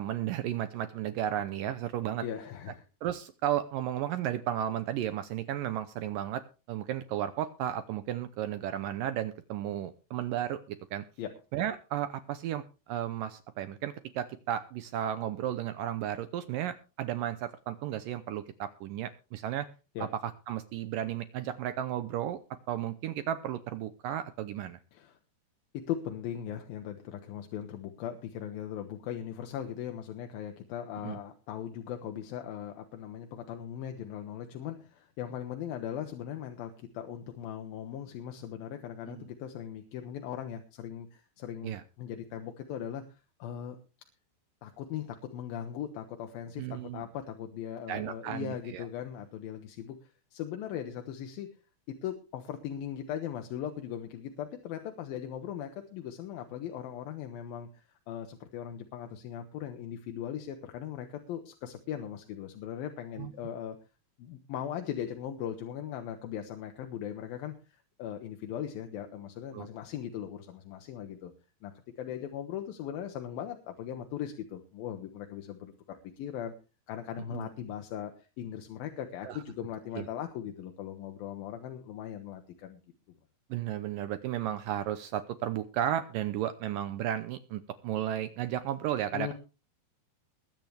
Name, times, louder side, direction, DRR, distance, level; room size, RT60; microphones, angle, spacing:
voice 1, 0.0-2.2 3.0-6.4 6.7-11.1 11.5-19.7 20.0-22.4 22.7-24.8 31.0-31.2 39.1-39.3 41.6-41.8 46.6-47.0 47.9-48.9 63.2-63.3 69.5-69.7 77.3-77.5 79.2-79.4 80.0-80.1 83.5-89.3, right 11 dB, 80° right, 11 dB, 2.0 m, -34 dB
voice 2, 2.2-2.8 11.2-11.3 20.0-20.1 24.9-25.2 25.7-43.0 43.4-43.8 44.6-51.5 51.9-63.8 64.2-71.3 71.6-76.5 76.9-78.1 78.4-82.8 89.1-89.3, left 10 dB, 70° left, 5 dB, 2.8 m, -39 dB
21.5 x 9.0 x 3.4 m, 0.33 s
omnidirectional pair, 4.8 m